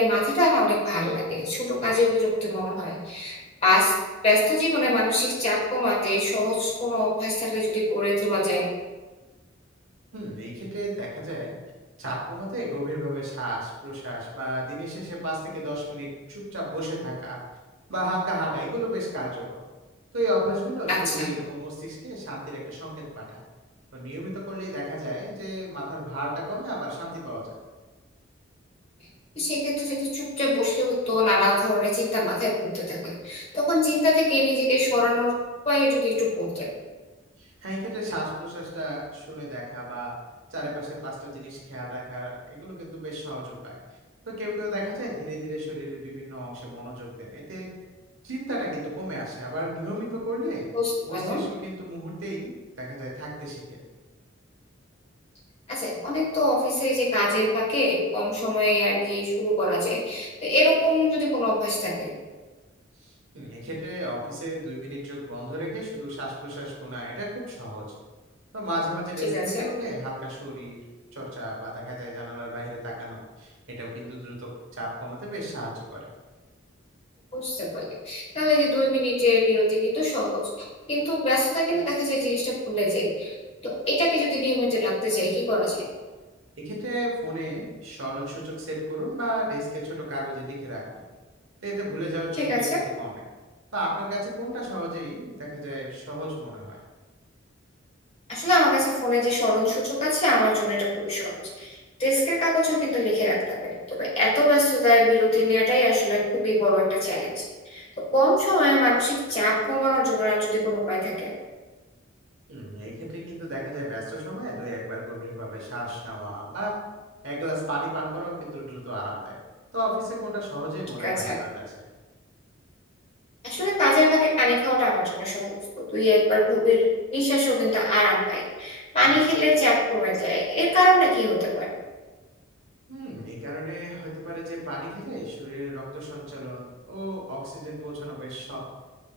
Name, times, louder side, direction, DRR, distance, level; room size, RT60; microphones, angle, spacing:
voice 1, 0.0-3.9 4.2-8.6 20.9-21.3 29.3-35.3 35.6-36.7 50.7-51.4 55.7-62.1 69.3-69.6 77.3-83.3 83.6-85.8 92.4-92.8 98.3-107.4 107.7-107.8 108.1-111.3 121.0-121.3 123.4-126.8 127.1-131.7, left 1 dB, 35° left, -5 dB, 1.4 m, -23 dB
voice 2, 10.1-11.5 12.0-17.4 17.9-19.6 20.1-23.4 23.9-27.5 37.4-40.1 40.5-43.8 44.2-47.7 48.2-50.7 51.0-53.6 63.0-67.8 68.5-70.8 71.1-76.1 86.6-91.1 91.6-93.1 93.7-96.8 112.5-116.7 117.2-119.3 119.7-121.8 129.0-129.1 132.9-138.6, equal, 85° right, -2 dB, 1.2 m, -33 dB
5.8 x 3.7 x 2.3 m, 1.3 s
head